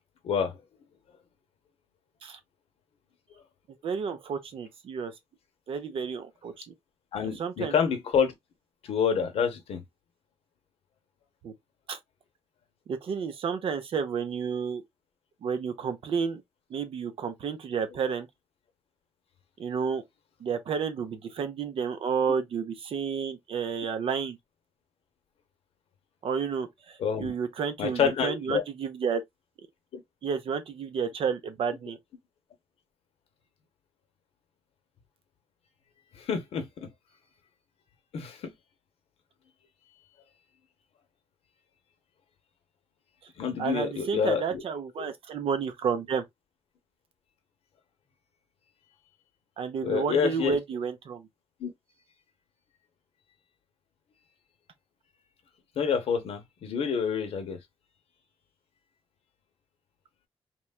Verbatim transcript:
Wow. It's very unfortunate, serious. Very, very unfortunate. So And they sometimes can't be called to order. That's the thing. the thing is sometimes sef, when you when you complain, maybe you complain to their parent, you know, their parent will be defending them, or they'll be saying uh, you're lying, or you know, you Oh, you're trying to my child you're can't trying do you want that. to give their yes, you want to give their child a bad name. Want to give And at your, the your, same time your that child will go and steal money from them, and they'll be uh, yes, wondering where yes. they went wrong. It's not their fault now. It's the way they were raised, I guess.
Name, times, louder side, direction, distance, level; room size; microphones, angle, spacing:
voice 1, 0.2-0.6 7.1-8.3 8.9-9.8 27.0-27.3 27.8-28.6 36.2-36.9 38.1-38.5 43.4-44.6 49.8-50.6 51.6-51.7 55.8-57.6, left 6 dB, 80° left, 0.7 m, -27 dB
voice 2, 3.8-5.1 5.7-6.7 7.4-7.7 11.4-11.5 11.9-12.0 12.9-14.8 15.4-16.4 16.7-18.3 19.6-20.0 20.4-24.4 26.2-29.2 30.2-32.0 43.6-46.2 49.6-51.3, right 6 dB, 65° right, 0.5 m, -31 dB
3.0 x 2.2 x 2.2 m
cardioid pair, 115°, 10 cm